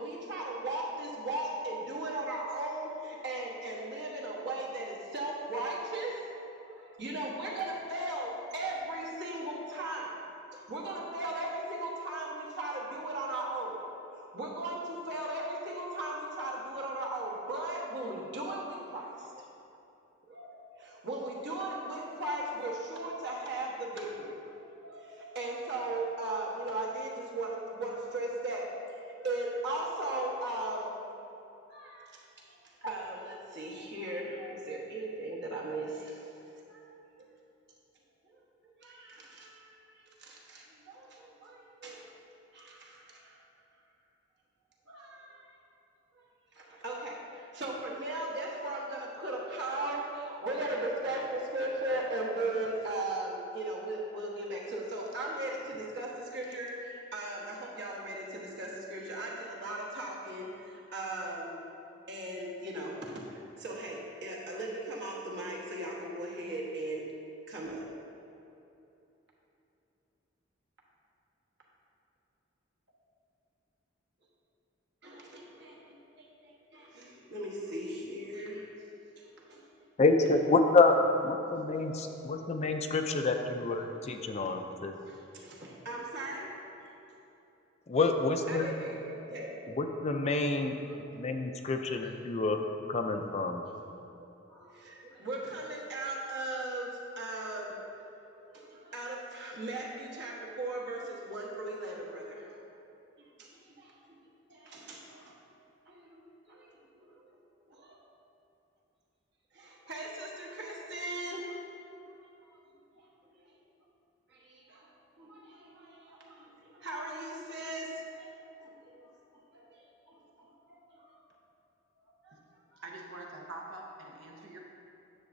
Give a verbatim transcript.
We try to walk this walk and do it on our own and, and live in a way that is self-righteous, you know, we're going to fail every single time. We're going to fail every single time we try to do it on our own. We're going to fail every single time we try to do it on our own. But when we do it with Christ, when we do it with Christ, we're sure to have the victory. And so, um, you know, I did just want to want to stress that. And also, um, um, let's see here. Was there anything that I missed? Okay, so for now, that's where I'm going to put a pause. We're going to discuss the scripture, and then, um, you know, we'll, we'll get back to it. So I'm ready to discuss the scripture. Um, I hope y'all are ready to discuss the scripture. I did a lot of talking, um, and, you know, so, hey, uh, let me come off the mic so y'all can go ahead and come in. Let me see here. Hey, what's the what's the main what's the main scripture that you were teaching on? Sis? I'm sorry. What what's the what's the main main scripture that you are coming from? We're coming out of um out of Matthew chapter four, verses one through eleven, brother. Hey, Sister Kristen. How are you, sis? I just wanted to hop up and answer your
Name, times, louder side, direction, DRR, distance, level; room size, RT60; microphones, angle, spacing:
voice 1, 0.0-6.2 6.7-13.8 14.3-19.4 20.2-30.9 31.7-36.8 38.2-38.3 38.6-42.1 42.5-43.4 44.9-45.6 46.5-61.6 62.1-67.0 67.5-67.8 75.0-78.7 79.2-79.6 82.1-82.6 84.2-84.4 85.1-86.5 86.8-86.9 88.5-89.8 90.8-91.3 91.9-92.0 93.7-93.8 94.5-97.8 98.4-102.5 103.4-104.2 104.5-105.4 105.9-107.3 107.7-108.0 109.5-111.8 112.1-112.6 112.9-113.1 114.3-118.3 118.6-119.1 119.5-119.8 120.1-121.2 122.0-122.4 122.7-122.8, right 1 dB, 60° right, -3 dB, 1.3 m, -38 dB
voice 2, 80.0-81.0 81.2-84.9 87.9-88.7 89.8-90.8 91.1-92.6 92.9-93.6, left 3 dB, 35° left, 6 dB, 0.4 m, -28 dB
voice 3, 122.8-124.6, right 2 dB, 85° right, -1 dB, 1.1 m, -45 dB
9.7 x 7.1 x 2.6 m, 2.9 s
head